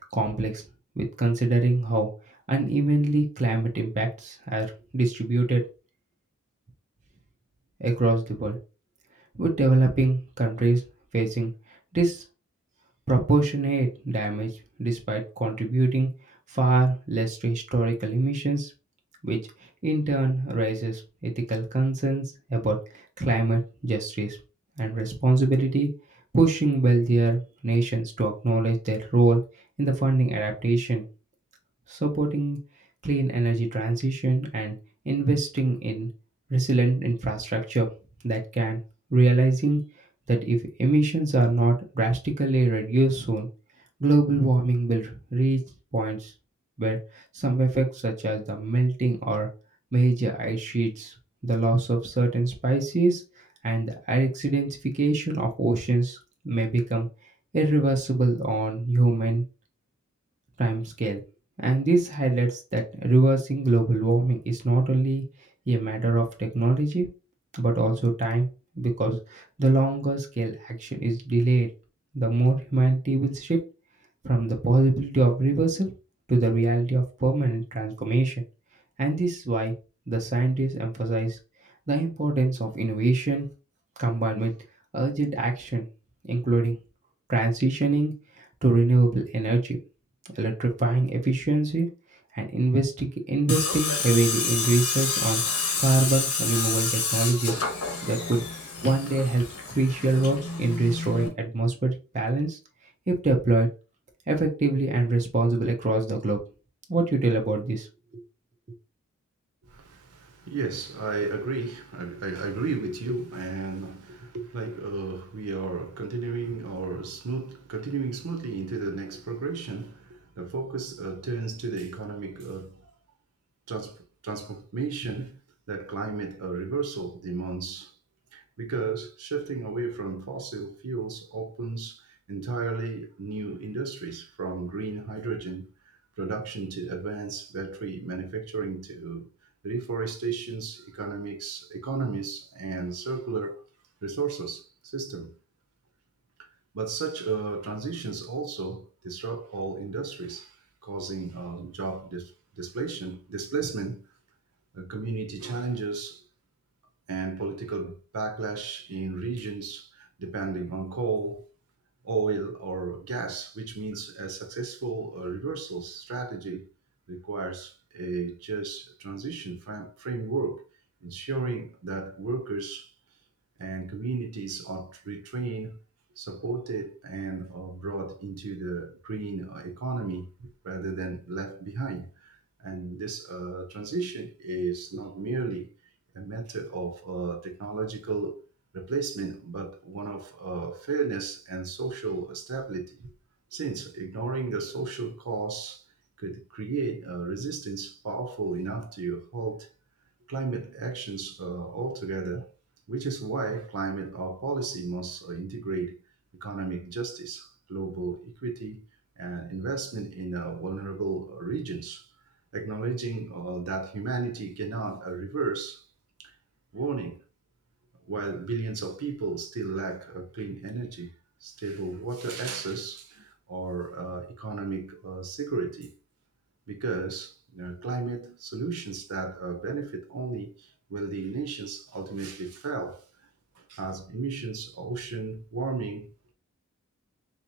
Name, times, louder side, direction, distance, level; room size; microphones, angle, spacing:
voice 1, 0.1-0.6 1.0-2.1 2.5-4.7 4.9-5.6 7.8-8.6 9.3-10.8 11.1-11.5 11.9-12.2 13.1-14.5 14.8-16.1 16.5-18.7 19.2-24.4 24.8-25.9 26.3-29.4 29.8-31.0 31.9-32.6 33.0-34.8 35.1-36.1 36.5-37.9 38.2-38.8 39.1-39.8 40.3-43.5 44.0-45.6 45.9-46.3 46.8-49.5 49.9-51.1 51.4-53.2 53.6-56.2 56.4-57.1 57.5-59.4 60.6-61.2 61.6-65.2 65.7-67.1 67.5-68.5 68.8-71.7 72.1-73.6 74.2-75.9 76.3-78.3 79.0-79.7 80.1-81.4 81.9-83.5 84.0-84.5 84.9-85.9 86.2-86.8 87.3-89.8 90.3-91.9 92.3-95.4 95.8-97.6 98.0-98.4 98.8-99.4 99.7-102.6 103.1-103.7 104.3-106.4 106.9-107.9 108.1-108.2, right 2 dB, 30° right, 0.6 m, -24 dB
Tools, 93.5-101.3, left 4 dB, 85° left, 1.0 m, -29 dB
voice 2, 109.7-122.9 123.7-125.4 125.7-127.9 128.3-135.7 136.2-139.3 139.6-143.6 144.0-145.3 146.7-150.5 150.8-152.3 152.6-154.1 154.7-156.2 157.1-161.4 162.0-166.7 167.1-170.6 171.0-172.9 173.6-175.8 176.2-180.3 180.6-185.7 186.1-188.4 188.7-193.1 193.5-195.8 196.2-199.7 200.3-202.5 202.9-206.0 206.4-208.8 209.2-212.1 212.5-215.8 216.2-216.3 216.7-217.2 218.1-221.1 221.4-225.9 226.7-233.0 233.6-236.1, right 4 dB, 85° right, 0.6 m, -33 dB
3.5 x 2.8 x 2.7 m
head